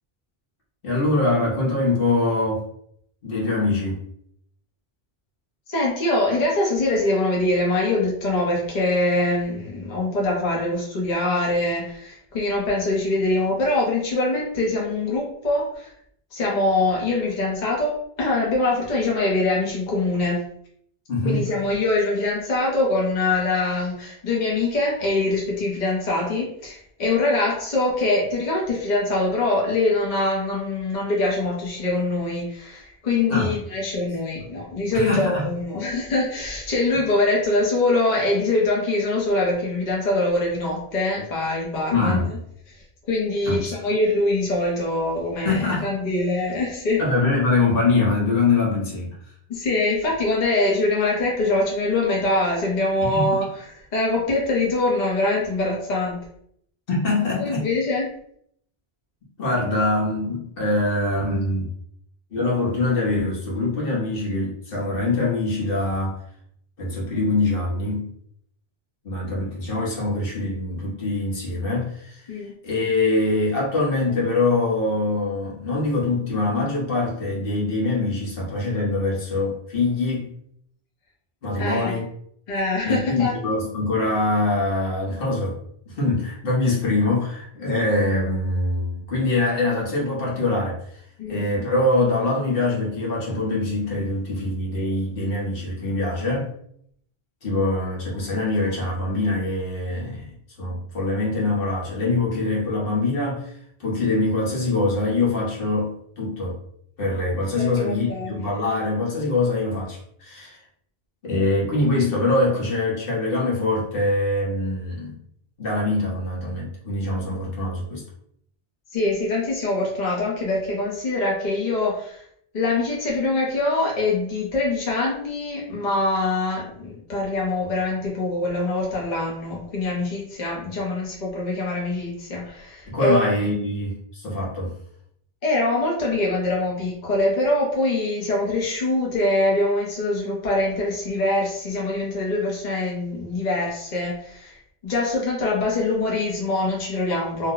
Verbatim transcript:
E allora raccontami un po' dei tuoi amici. Senti, io in realtà stasera si devono vedere, ma io ho detto no perché mm, ho un po' da fare, devo studiare, quindi non penso che ci vedremo, però principalmente siamo un gruppo, siamo io e il mio fidanzato, abbiamo la fortuna diciamo di avere amici in comune, quindi Mhm. siamo io e il mio fidanzato con la- due mie amiche e i rispettivi fidanzati e un ragazzo che teoricamente è il fidanzato, però lei non, ha- non non le piace molto uscire con noi. Quindi Ah. non esce con noi, no, di solito no. C'è lui poveretto da solo e di solito anche io sono sola perché il mio fidanzato lavora di notte, fa il barman. Ah. Quindi ci Ah. siamo io e lui di solito come candele, eh, sì. Vabbè, per lei fate compagnia, fate due canne alla benzina. Sì, e infatti quando è- ci vediamo la crepes ce la facciamo in lui a metà, sembriamo una coppietta di turno, è veramente imbarazzante. Tu invece? Guarda, ehm, io ho la fortuna di avere questo gruppo di amici che siamo veramente amici da, penso, più di quindici anni. Fondamentalmente, diciamo che siamo cresciuti tutti insieme. Mm. E attualmente però, non dico tutti, ma la maggior parte dei, dei miei amici sta procedendo verso figli, Eh, matrimoni, e quindi eh. io sto ancora, non lo so, non mi esprimo. Ehm, quindi è una, è una situazione un po' particolare. Mm. Eh, però da un lato mi piace perché io faccio un po' il babysitter di tutti i figli dei, dei miei amici perché mi piace. Tipo, c'è questa mia amica che ha una bambina che sono follemente innamorata. Cioè, lei mi può chiedere con la bambina, può chiedermi qualsiasi cosa, io faccio tutto per lei. Qualsiasi cosa mi chiede, io Guarda. ballare, qualsiasi cosa io faccio. E quindi questo, però, ecco, c'è c'è un legame forte mh, dalla vita, fondamentalmente. Quindi, diciamo, sono fortunato su questo. Sì, sì, tantissimo fortunato, anche perché considera che io l'amicizia più lunga che ho è di tredici anni, ma parliamo veramente poco, quella una volta all'anno, quindi amicizia, diciamo, non si può proprio chiamare amicizia. E come E mai sto fatto? eravamo molto amiche quando eravamo piccole, però poi siamo cresciute, abbiamo iniziato a sviluppare interessi diversi, siamo diventate due persone diverse. Già soltanto la base dell'umorismo non ci troviamo proprio.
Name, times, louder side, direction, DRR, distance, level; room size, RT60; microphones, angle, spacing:
voice 1, 0.8-2.7 3.2-4.0 21.1-21.5 33.3-33.5 34.9-35.5 41.9-42.3 43.4-43.6 45.4-45.9 47.0-49.2 53.0-53.4 56.9-57.7 59.4-61.7 62.3-66.2 66.8-68.1 69.0-72.3 72.6-80.3 81.4-82.1 82.8-85.6 85.9-96.5 97.4-100.3 100.6-106.6 107.0-110.6 111.2-115.2 115.6-118.0 132.9-134.7, left 2 dB, 65° left, -4 dB, 1.1 m, -23 dB
voice 2, 5.7-15.9 16.3-20.4 21.2-42.2 43.1-47.0 49.5-53.5 53.9-56.2 57.4-58.1 72.3-72.5 81.6-82.0 82.5-83.3 91.2-91.5 107.5-108.4 118.9-122.2 122.5-133.2 135.4-144.6 144.8-147.5, left 2 dB, 50° left, -4 dB, 0.9 m, -23 dB
2.8 x 2.0 x 3.8 m, 0.68 s
omnidirectional pair, 1.0 m